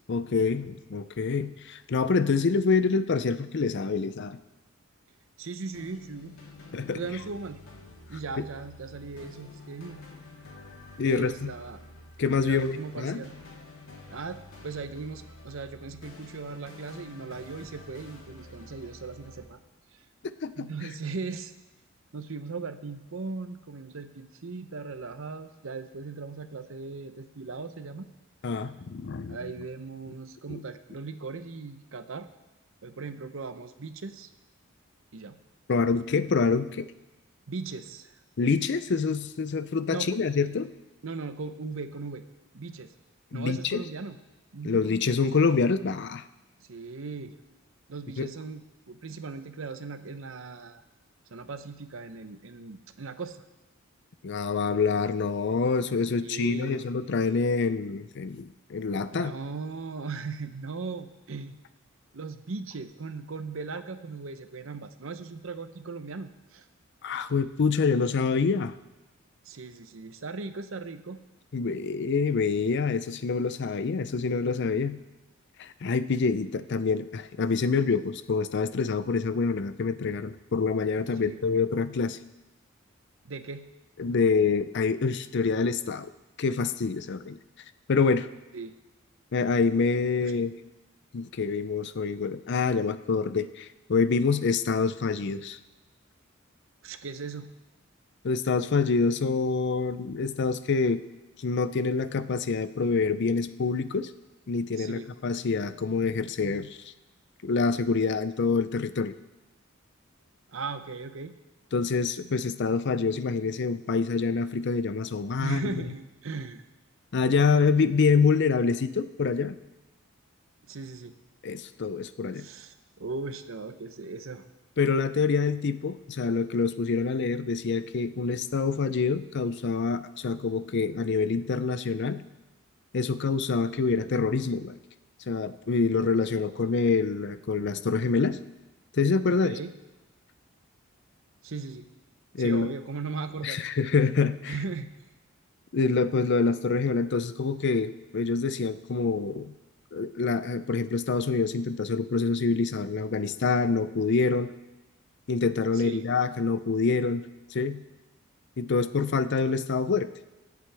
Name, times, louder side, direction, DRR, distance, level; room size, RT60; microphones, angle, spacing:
voice 1, 0.1-4.4 6.7-7.0 11.0-11.5 12.2-13.2 20.4-20.7 28.4-29.5 30.5-30.6 35.7-36.9 38.4-40.7 43.3-43.8 44.6-46.2 48.2-48.3 54.2-59.3 67.0-68.7 71.5-75.0 75.6-82.2 84.0-86.1 86.4-87.4 87.9-88.3 89.3-90.6 91.1-95.6 98.2-101.1 101.4-104.1 104.5-106.8 107.4-109.1 111.7-115.8 117.1-119.6 121.4-122.5 124.8-132.2 132.9-134.8 135.3-138.4 138.9-139.6 142.3-142.7 143.4-144.5 145.7-149.5 149.9-154.5 155.3-157.8 158.6-160.1, left 4 dB, 55° left, 13 dB, 0.5 m, -26 dB
voice 2, 5.4-6.4 6.9-7.6 8.1-10.0 11.0-11.8 12.4-13.4 14.1-19.6 19.9-20.0 20.6-21.5 22.1-28.1 29.3-32.3 32.8-34.3 35.1-35.4 37.5-38.1 39.9-40.2 41.0-42.2 42.5-42.9 43.3-44.2 44.5-44.8 46.6-47.4 47.9-50.8 51.3-53.4 56.2-56.8 59.1-61.6 62.1-66.7 69.4-71.2 81.2-81.4 83.2-83.7 88.5-88.7 90.2-90.3 96.8-97.5 104.8-105.1 110.5-111.3 115.4-116.6 120.6-121.1 122.4-124.4 139.3-139.7 141.4-141.9 142.4-143.6 144.5-144.9 155.7-156.1, right 4 dB, 65° right, 10 dB, 0.7 m, -38 dB
sound 1, 5.7-19.5, left 2 dB, 75° left, 3.4 m, -49 dB
23.5 x 8.3 x 3.4 m, 1.0 s
head